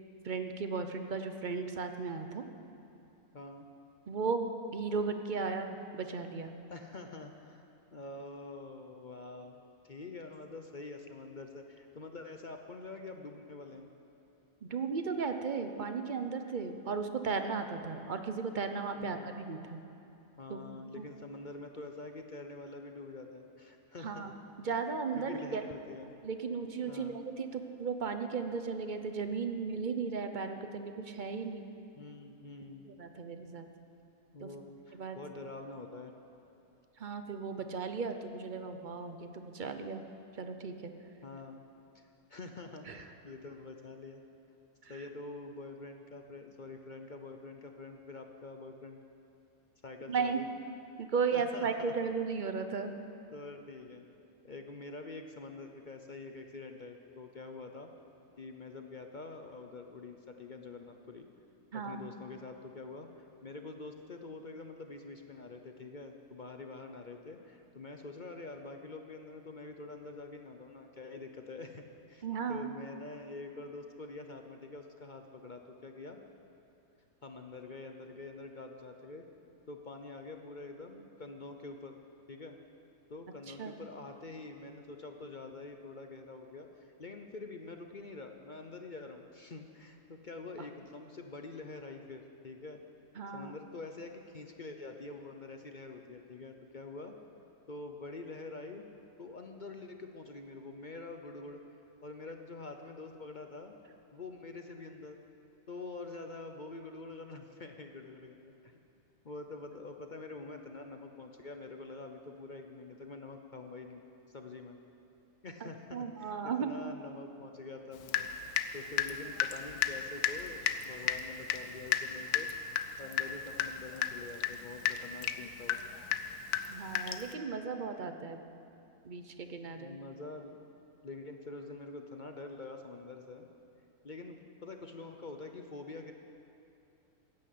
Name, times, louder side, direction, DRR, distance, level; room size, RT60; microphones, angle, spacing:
voice 1, 0.2-2.4 4.1-6.5 14.6-19.8 20.5-20.6 21.0-21.1 24.0-24.3 24.6-25.6 26.2-31.6 32.9-33.7 34.4-34.5 34.9-35.2 37.0-40.0 40.4-40.9 42.9-43.0 50.1-50.4 51.0-53.0 61.7-62.1 72.2-72.7 83.6-83.7 93.2-93.5 115.6-116.7 126.7-128.4 129.0-130.0, right 5 dB, 40° right, 7 dB, 0.8 m, -35 dB
voice 2, 3.3-3.7 6.7-9.6 9.8-13.9 18.9-19.3 20.4-24.3 24.7-24.8 25.1-26.1 26.9-27.2 32.0-32.9 34.3-36.2 41.2-41.7 41.9-44.2 44.9-49.0 49.8-50.5 51.3-51.9 53.3-54.0 54.4-57.9 58.4-61.3 61.7-76.2 77.2-79.2 79.7-81.9 82.3-82.6 83.1-92.8 93.3-97.1 97.7-98.8 99.2-101.6 102.0-103.7 104.1-105.2 105.7-108.7 109.2-114.0 114.3-114.8 115.4-122.5 123.0-125.8 129.8-130.6 131.0-133.5 134.0-136.1, left 3 dB, 40° left, 5 dB, 0.7 m, -46 dB
Water tap faucet / Drip, 118.1-118.7 119.0-127.3, left 10 dB, 85° left, 1.2 m, -33 dB
15.5 x 9.8 x 8.5 m, 2.9 s
omnidirectional pair, 1.6 m